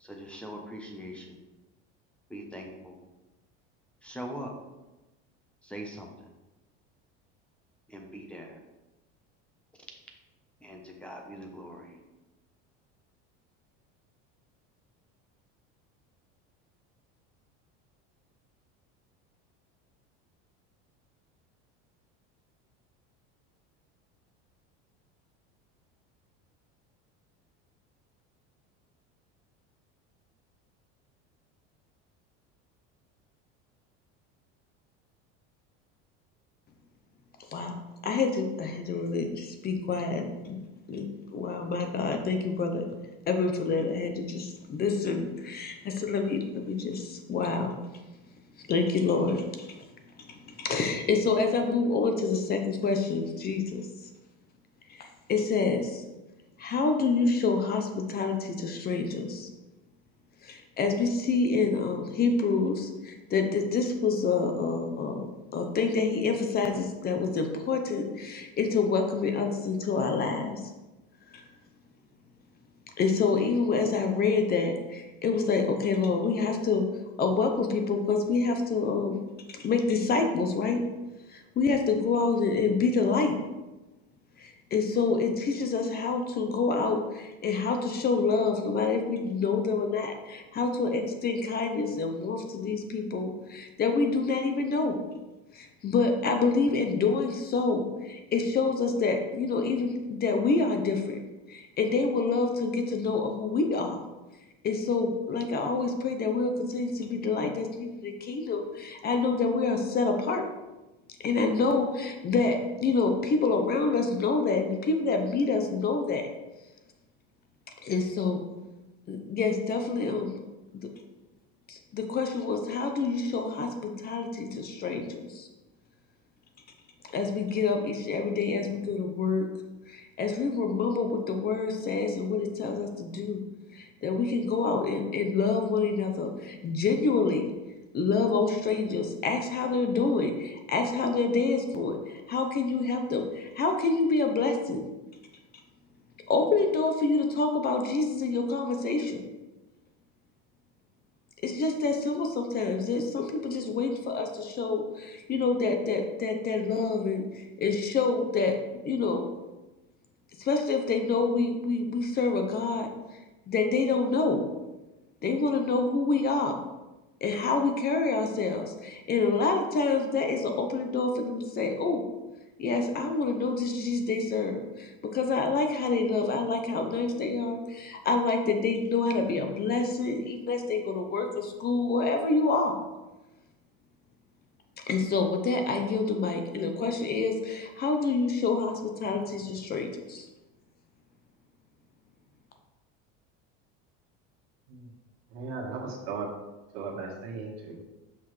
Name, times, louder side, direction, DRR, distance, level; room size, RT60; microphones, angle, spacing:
voice 1, 0.0-1.4 2.3-3.0 4.0-4.6 5.6-6.1 7.9-8.6 10.6-12.0, equal, 5° left, 1 dB, 0.8 m, -42 dB
voice 2, 38.0-40.6 40.9-42.8 43.3-47.8 48.7-49.8 50.3-53.9 54.9-56.0 56.6-59.5 60.4-65.3 65.5-70.6 71.3-71.4 73.0-76.9 77.2-79.2 79.5-80.8 81.3-83.4 84.4-95.0 95.5-101.2 101.5-104.0 104.6-110.4 111.2-116.3 117.8-118.4 119.1-120.3 120.7-120.9 121.7-125.5 127.1-129.4 129.9-133.4 133.7-137.5 137.9-144.8 146.3-149.2 151.4-158.6 158.8-159.2 160.4-162.9 163.5-164.4 165.2-166.6 167.2-172.0 172.6-182.8 184.8-190.3, left 4 dB, 30° left, 5 dB, 0.8 m, -27 dB
voice 3, 195.3-196.3 196.7-197.8, right 4 dB, 85° right, 0 dB, 1.6 m, -36 dB
6.6 x 5.9 x 3.2 m, 1.1 s
supercardioid pair, 130°, 31 cm